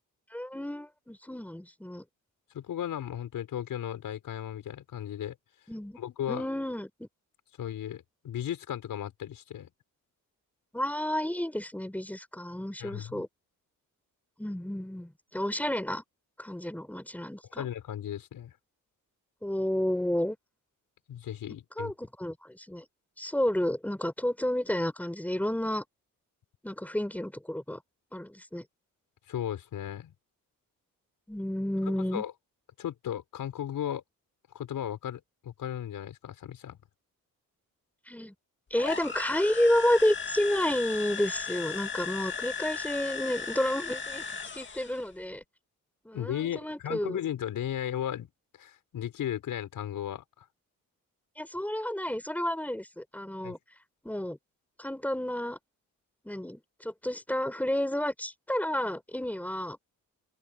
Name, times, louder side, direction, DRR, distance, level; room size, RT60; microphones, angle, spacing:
voice 1, 0.3-2.1 5.7-6.0 6.3-7.1 10.7-13.3 14.4-16.0 16.4-17.7 19.4-20.4 21.8-22.9 23.2-25.8 26.6-27.8 28.1-28.6 31.3-32.2 38.1-38.3 38.7-44.3 44.5-45.4 46.0-47.2 51.4-53.6 54.0-54.4 54.8-55.6 56.2-59.8, left 1 dB, 5° left, 7.2 m, -31 dB
voice 2, 2.5-5.4 6.0-6.5 7.6-9.7 12.8-13.2 17.6-18.5 21.1-21.9 29.3-30.1 31.9-32.3 32.8-34.0 34.5-36.8 46.1-48.3 48.6-50.2 53.4-53.6, left 10 dB, 85° left, 5.5 m, -35 dB
sound 1, 38.7-45.1, left 6 dB, 35° left, 2.5 m, -36 dB
open air
cardioid pair, 125°, 32 cm